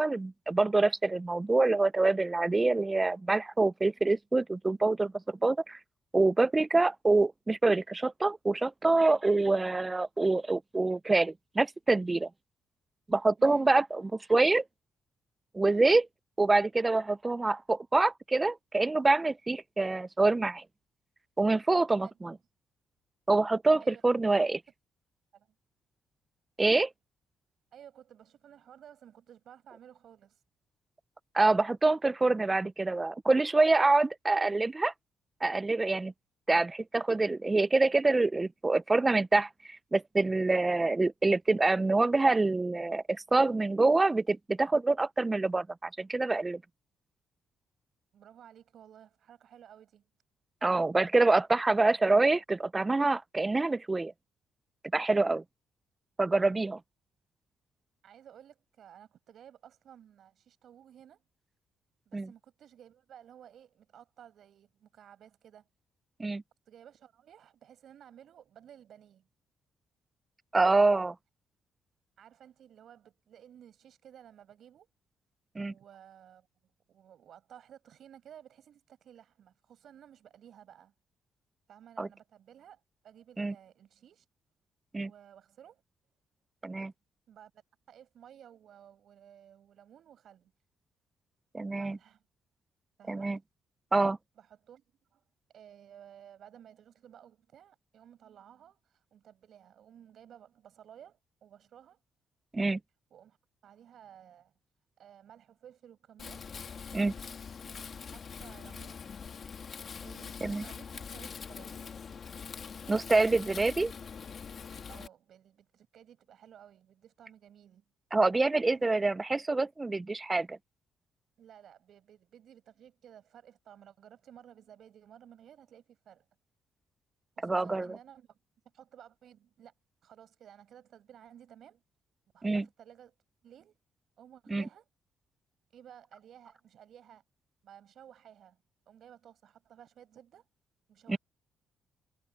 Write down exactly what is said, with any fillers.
برضه نفس الموضوع اللي هو توابل العادية اللي هي ملح وفلفل أسود وتوم باودر وبصل باودر وبابريكا ومش بابريكا شطة وشطة و... و... وكاري نفس التتبيلة. باحطهم بقى بشوية وزيت وبعد كده باحطهم ع فوق بعض كده كأنه باعمل سيخ شاورما عادي، ومن فوقه طماطماية وباحطهم في الفرن واقف. إيه؟ ايوه كنت بشوف انا الحوار ده بس ما كنتش بعرف اعمله خالص. آه باحطهم في الفرن بعد كده بقى كل شوية أقعد أقلبها أقلبها يعني بتاع بحيث تاخد ال... هي كده كده ال- الف- الفرنة من تحت، بس ال- ال- اللي بتبقى مواجهة ال- الصاج من جوه بت- بتاخد لون أكتر من اللي بره، فعشان كده بقلبها. برافو عليكي والله، حركة حلوة قوي دي. اه وبعد كده بقطعها بقى شرايح تبقى طعمها كأنها مشوية، تبقى حلوة قوي، فجربيها. عايزة اقولك انا كنت جايب اصلا شيش طاووق هنا، بس مم. ما كنتش جايباه بقى اللي هو ايه متقطع زي مكعبات كده، مم. كنت جايباه شرايح بحيث ان انا اعمله بدل البانيه. اه عارفه انت اللي هو بتلاقي ان الشيش كده لما بجيبه مم. و... و- واقطعه حتت تخينه كده بتحسي انت بتاكلي لحمه، خصوصا ان انا مش بقليها بقى، فاهمه؟ لا، أو- انا بتبلها، بجيب مم. ال- الشيش مم. و- واغسله، تمام ب- بنقعه ايه في ميه و... و... وليمون وخل تمام وملح، فاهمه؟ تمام اه بحطهم آه بعد ما يتغسلوا بقى وبتاع، يقوم مطلعاها ومتبلاها، اقوم جايبه ب- بصلايه وبشرها، مم. واقوم حاطه عليها آه ملح وفلفل وكمون، مم. حاطه ليمون تمام نص علبة زبادي. اه بال- بالتركه دي بتبقى حلوه قوي، بتضيف طعم جميل. هو بيعمل ايه الزبادي؟ انا بحسه بس ما بيديش حاجة. لا لا، ب- ب- بدي بتغيير كده، فرق في الطعم، لو جربتي مره بالزبادي ومره من غير هتلاقي في فرق، ابقى خصوصا ان اجرب. انا ما بحط بقى بيض، لا خلاص كده انا كده التتبيله عندي تمام، بحطها مم. في التلاجة ليل، اقوم مم. واخداها ايه بقى، قلياها مش قلياها، ما مشوحاها، اقوم جايبه طاسه حاطه فيها شويه زبده، مم. مشوحه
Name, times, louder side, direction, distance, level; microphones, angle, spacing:
voice 1, 0.0-5.8 6.1-12.3 13.1-14.6 15.5-16.1 16.4-20.6 21.4-22.4 23.3-24.6 26.6-26.9 31.3-34.9 35.4-36.1 36.5-46.6 50.6-54.1 54.9-55.4 56.2-56.8 62.1-62.3 66.2-66.4 70.5-71.1 75.6-75.7 82.0-82.1 83.4-83.5 84.9-85.1 86.6-86.9 91.5-92.0 93.1-93.4 93.9-94.2 102.5-102.8 106.9-107.1 110.4-110.6 112.9-113.9 118.1-120.6 127.4-128.0 132.4-132.6 134.5-134.6 141.1-141.2, right 3 dB, 20° right, 0.4 m, -26 dB
voice 2, 13.4-13.7 15.7-16.0 22.0-22.1 23.8-24.0 25.3-25.5 27.7-30.4 48.1-50.1 58.0-61.2 62.1-65.7 66.7-69.3 72.2-74.9 75.6-80.9 81.7-84.3 85.0-85.8 87.3-87.5 87.9-90.5 91.7-92.2 93.0-93.4 94.4-94.8 95.1-95.2 95.5-102.0 103.1-103.4 103.6-104.5 105.0-106.5 108.1-109.0 110.0-111.8 114.9-117.8 118.6-119.1 121.4-126.3 127.4-128.4 128.7-129.7 130.0-131.8 132.3-133.1 133.4-133.8 134.2-134.9 135.7-137.2 137.6-138.6 138.9-140.5 140.9-141.2, right 9 dB, 65° right, 5.4 m, -55 dB
Wind, 106.2-115.1, left 6 dB, 50° left, 1.8 m, -43 dB
cardioid pair, 90°, 0 cm